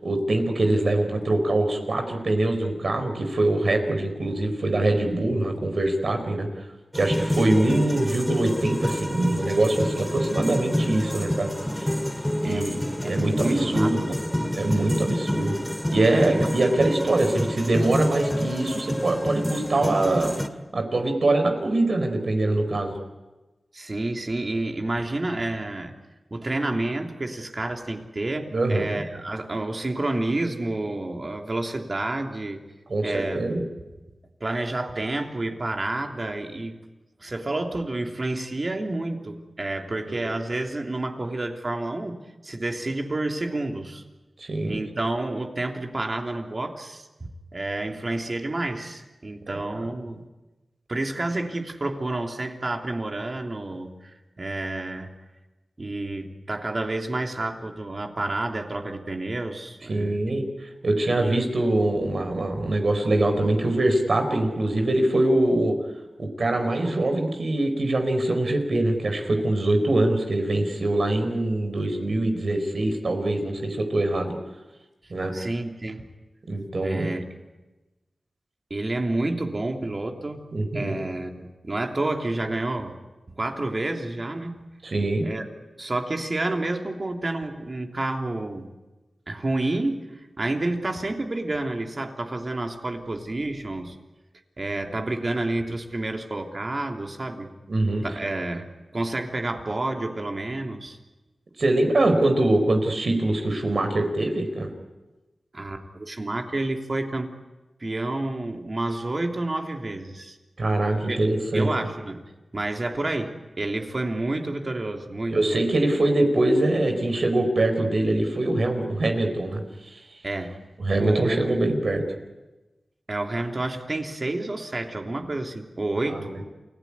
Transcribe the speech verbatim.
o tempo que eles levam para trocar os quatro pneus de um carro, que foi o recorde, inclusive, foi da Red Bull, né, com o Verstappen, né? Que acho que foi um vírgula oitenta segundos, um negócio assim, aproximadamente isso, né, cara? E é muito absurdo, é muito absurdo. E é, e é aquela história, se você demora mais que isso, você pode, pode custar a, a tua vitória na corrida, né, dependendo do caso. Sim, sim, e imagina é, o treinamento que esses caras têm que ter, uhum. é, a, a, o sincronismo, a velocidade, Com é, planejar tempo e parada, e você falou tudo, influencia e muito, é, porque às vezes numa corrida de Fórmula um se decide por segundos, Sim. então o tempo de parada no box é, influencia demais, então por isso que as equipes procuram sempre estar aprimorando é, e tá cada vez mais rápido a parada e a troca de pneus. Sim, eu tinha visto uma, uma, um negócio legal também, que o Verstappen, inclusive, ele foi o, o cara mais jovem que, que já venceu um G P, né? Que acho que foi com dezoito anos que ele venceu lá em dois mil e dezesseis, talvez, não sei se eu tô errado. Né? Sim, sim. Então... É... Ele é muito bom piloto, uhum. é, não é à toa que já ganhou quatro vezes já, né? Sim. É, só que esse ano, mesmo tendo um, um carro ruim, ainda ele tá sempre brigando ali, sabe? Tá fazendo as pole positions, é, tá brigando ali entre os primeiros colocados, sabe? Uhum. Tá, é, consegue pegar pódio, pelo menos. Você lembra quanto, quantos títulos que o Schumacher teve, cara? Ah, o Schumacher, ele foi campeão campeão umas oito ou nove vezes. Caraca, interessante. Eu acho, né? Mas é por aí. Ele foi muito vitorioso. Muito. Eu sei que ele foi depois, é, quem chegou perto dele ali foi o Hamilton, né? É. O Hamilton o... chegou bem perto. É, o Hamilton acho que tem seis ou sete, alguma coisa assim. Ou oito.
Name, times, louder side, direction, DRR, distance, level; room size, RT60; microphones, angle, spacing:
voice 1, 0.0-6.5 6.9-11.9 12.4-14.0 14.5-15.6 15.9-20.4 20.7-23.0 28.5-29.0 32.9-33.6 40.1-40.3 44.4-44.8 49.5-49.9 59.9-65.7 66.2-74.4 75.1-75.3 76.5-77.1 80.5-81.0 84.8-85.3 97.7-98.0 101.6-104.7 110.6-111.7 115.3-120.0 120.8-122.0 126.1-126.4, right 2 dB, 65° right, 5 dB, 4.4 m, -23 dB
sound 1, 6.9-20.5, equal, 5° left, 2.3 m, -28 dB
voice 2, 12.4-14.2 16.0-16.6 23.7-25.9 26.3-32.6 33.0-33.5 34.4-36.8 37.2-44.0 44.7-50.2 50.9-55.1 55.8-60.2 61.2-61.3 75.3-76.1 76.8-77.2 78.7-80.5 80.7-83.0 83.3-84.5 85.2-85.5 85.8-88.7 89.3-90.0 90.4-93.9 94.6-97.5 98.0-101.0 105.5-107.3 107.8-110.4 111.1-111.3 111.5-115.6 120.2-120.6 121.0-121.4 123.1-126.4, right 2 dB, 45° right, 3 dB, 3.2 m, -29 dB
28.5 x 16.5 x 9.8 m, 1.1 s
wide cardioid pair, 60°, 0 cm